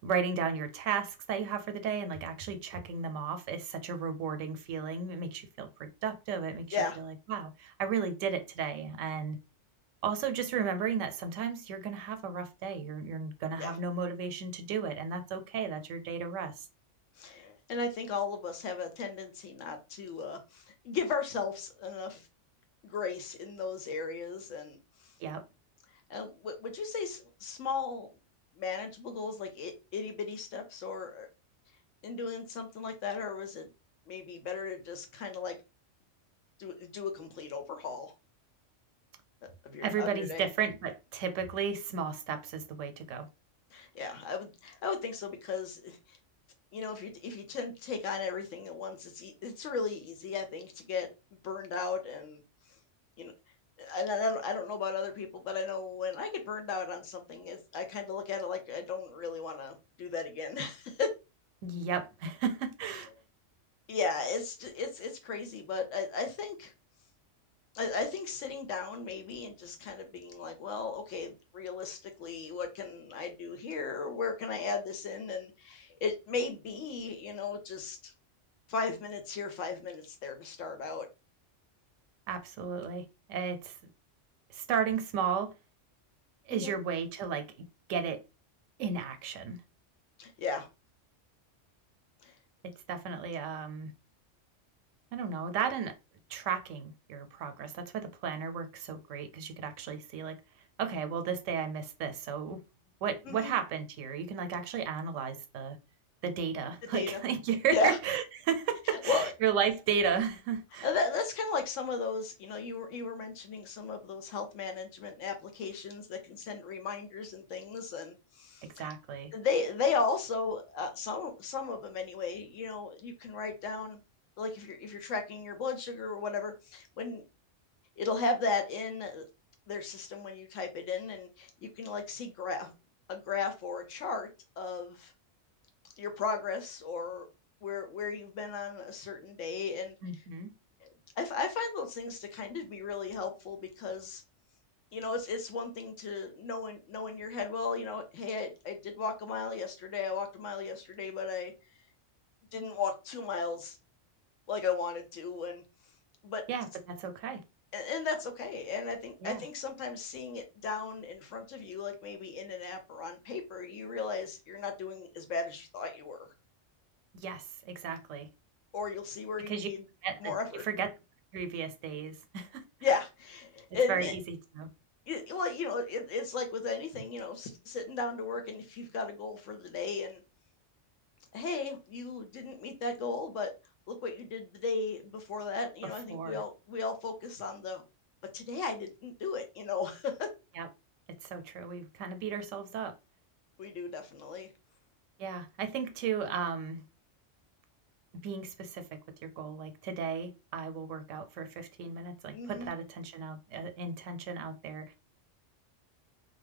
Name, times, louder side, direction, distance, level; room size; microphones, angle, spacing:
voice 1, 0.0-9.4 10.0-16.6 25.2-25.4 39.8-43.3 61.6-63.1 82.3-83.8 84.5-85.5 86.5-88.2 88.8-89.6 92.9-93.9 95.1-95.9 96.3-100.4 100.8-102.6 103.0-105.8 106.2-110.9 118.8-119.3 140.0-140.5 156.5-157.4 159.2-159.4 167.2-168.3 169.5-169.7 170.0-170.9 171.3-172.6 173.9-174.7 186.1-186.4 190.6-190.7 191.2-192.9 195.2-196.8 198.2-204.9, right 6 dB, 90° right, 0.9 m, -34 dB
voice 2, 17.2-22.3 22.8-24.8 26.1-28.1 28.5-31.3 32.0-33.7 34.1-35.6 36.6-38.1 39.6-40.4 43.7-46.2 46.7-52.4 53.2-53.3 53.8-61.1 63.9-66.7 67.7-78.1 78.7-81.1 86.5-86.8 90.2-90.7 92.2-92.3 103.3-103.5 106.9-107.2 107.7-108.0 108.9-109.3 110.8-118.9 119.3-124.0 124.4-127.2 128.0-129.2 129.7-132.7 133.1-134.3 134.6-135.1 136.0-137.3 137.6-140.0 140.8-140.9 141.2-144.2 144.9-151.5 152.5-153.8 154.5-155.6 156.2-156.4 157.7-166.3 168.7-169.8 170.2-170.6 172.8-174.1 175.1-180.2 181.3-183.5 183.9-187.8 188.3-190.3 193.6-194.5 202.3-202.7, left 4 dB, 85° left, 1.0 m, -35 dB
2.7 x 2.0 x 3.3 m
omnidirectional pair, 1.3 m